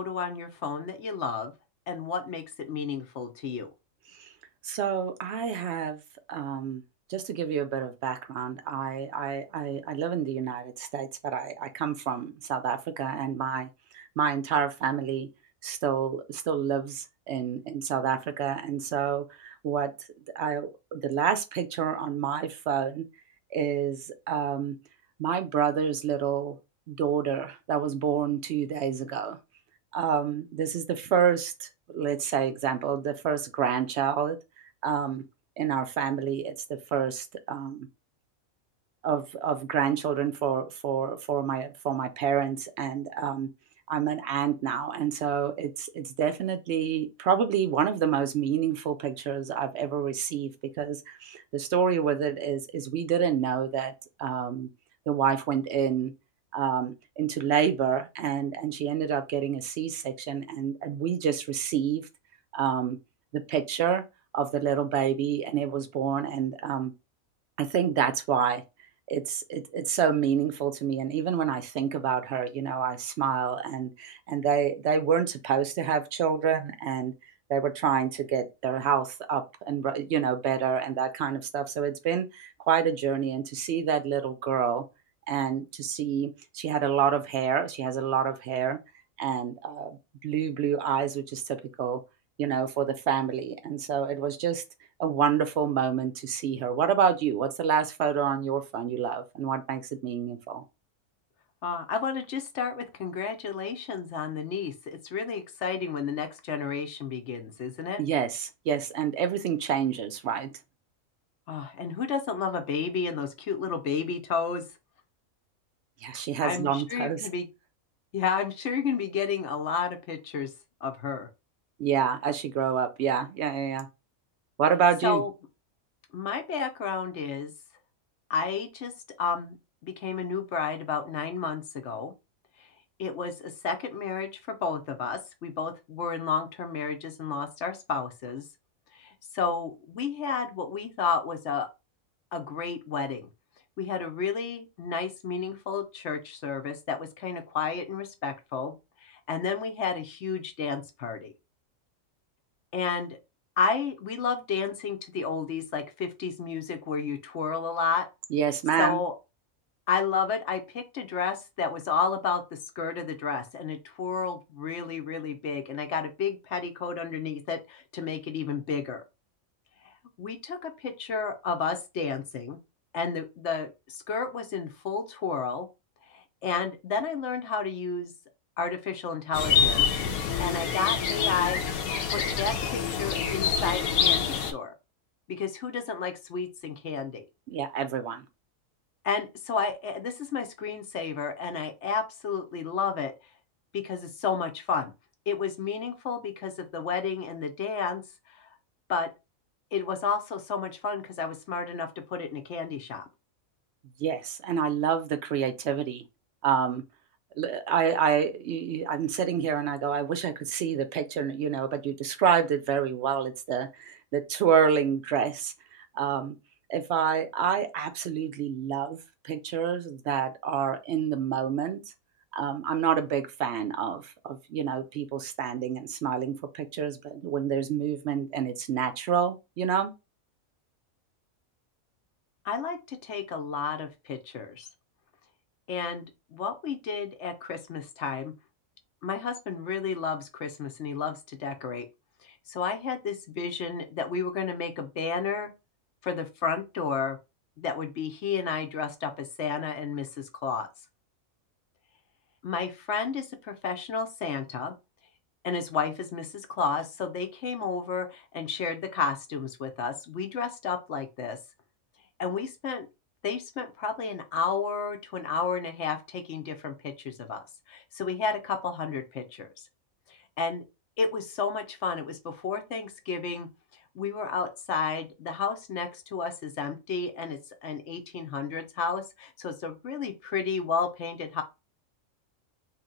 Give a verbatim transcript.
photo on your phone that you love and what makes it meaningful to you? So I have, um, just to give you a bit of background, I, I, I, I live in the United States, but I, I come from South Africa, and my my entire family still still lives in, in South Africa. And so what I the last picture on my phone is um, my brother's little daughter that was born two days ago. Um, this is the first, let's say, example, the first grandchild um, in our family. It's the first um, of of grandchildren for for for my for my parents, and um, I'm an aunt now, and so it's it's definitely probably one of the most meaningful pictures I've ever received, because the story with it is is we didn't know that um, the wife went in um, into labor, and and she ended up getting a C-section, and, and we just received um, the picture of the little baby, and it was born, and um, I think that's why it's it, it's so meaningful to me. And even when I think about her, you know, I smile. And and they they weren't supposed to have children, and they were trying to get their health up and ri- you know better and that kind of stuff. So it's been quite a journey, and to see that little girl, and to see she had a lot of hair. She has a lot of hair and uh, blue blue eyes, which is typical, you know, for the family. And so it was just a wonderful moment to see her. What about you? What's the last photo on your phone you love, and what makes it meaningful? Uh, I want to just start with congratulations on the niece. It's really exciting when the next generation begins, isn't it? Yes, yes, and everything changes, right? Oh, and who doesn't love a baby and those cute little baby toes? Yeah, she has I'm long sure you're going to toes. be, yeah, I'm sure you're going to be getting a lot of pictures of her. Yeah, as she grow up. Yeah, yeah, yeah, yeah. What about you? So, my background is I just um, became a new bride about nine months ago. It was a second marriage for both of us. We both were in long term marriages and lost our spouses. So, we had what we thought was a, a great wedding. We had a really nice, meaningful church service that was kind of quiet and respectful. And then we had a huge dance party. And I we love dancing to the oldies, like fifties music where you twirl a lot. Yes, ma'am. So I love it. I picked a dress that was all about the skirt of the dress, and it twirled really, really big. And I got a big petticoat underneath it to make it even bigger. We took a picture of us dancing, and the, the skirt was in full twirl. And then I learned how to use artificial intelligence, and I got A I to put that picture inside a candy store, because who doesn't like sweets and candy? Yeah, everyone. And so I eh, this is my screensaver, and I absolutely love it because it's so much fun. It was meaningful because of the wedding and the dance, but it was also so much fun because I was smart enough to put it in a candy shop. Yes, and I love the creativity. Um, l- I, I, you, you- I'm sitting here and I go, I wish I could see the picture, you know, but you described it very well. It's the the twirling dress. Um, if I, I absolutely love pictures that are in the moment. Um, I'm not a big fan of of you know people standing and smiling for pictures, but when there's movement and it's natural, you know. I like to take a lot of pictures. And what we did at Christmas time, my husband really loves Christmas and he loves to decorate. So I had this vision that we were going to make a banner for the front door that would be he and I dressed up as Santa and missus Claus. My friend is a professional Santa and his wife is missus Claus. So they came over and shared the costumes with us. We dressed up like this, and we spent they spent probably an hour to an hour and a half taking different pictures of us. So we had a couple hundred pictures. And it was so much fun. It was before Thanksgiving. We were outside. The house next to us is empty, and it's an eighteen hundreds house. So it's a really pretty, well painted house.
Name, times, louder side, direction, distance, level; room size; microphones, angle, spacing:
voice 1, 0.0-1.5 1.9-3.7 101.6-108.0 111.5-114.6 116.1-117.5 118.1-120.5 120.8-121.3 125.0-125.3 126.1-127.5 128.3-128.9 129.2-129.6 129.8-132.1 133.0-138.4 138.9-141.7 142.3-143.3 143.8-148.7 149.0-151.3 152.7-153.2 153.6-158.1 158.8-159.1 159.9-162.4 162.8-169.0 170.2-172.6 172.9-175.7 176.1-178.1 178.6-181.6 181.9-184.7 185.3-187.2 189.0-193.1 193.7-194.9 195.3-198.0 198.4-198.5 198.9-199.1 199.7-203.1 232.4-234.7 235.7-238.3 239.0-241.9 242.2-245.5 246.0-247.2 247.6-250.7 252.4-254.7 255.4-261.4 262.2-262.9 263.2-269.5 270.1-270.6 271.0-273.5 273.9-281.4, left 6 dB, 60° left, 0.9 m, -31 dB
voice 2, 4.6-6.0 6.3-6.8 7.1-13.7 13.9-15.3 15.6-19.9 20.4-23.0 23.5-24.7 25.2-26.5 26.9-29.4 29.9-35.2 35.6-37.9 39.0-43.5 43.9-50.5 50.8-53.9 54.2-54.7 55.1-56.1 56.5-62.1 62.5-63.0 63.3-64.0 64.3-66.9 67.6-68.6 69.1-77.1 77.5-84.8 85.3-88.8 89.2-92.0 92.4-94.6 95.0-100.6 108.0-110.6 116.0-117.2 121.8-123.9 124.6-125.2 158.3-159.0 187.5-188.2 204.0-206.0 206.4-206.8 207.4-216.3 216.7-219.0 219.2-221.8 222.3-229.9, right 8 dB, 65° right, 0.7 m, -28 dB
sound 1, 179.3-184.5, left 7 dB, 90° left, 1.1 m, -26 dB
3.2 x 2.9 x 3.7 m
omnidirectional pair, 1.5 m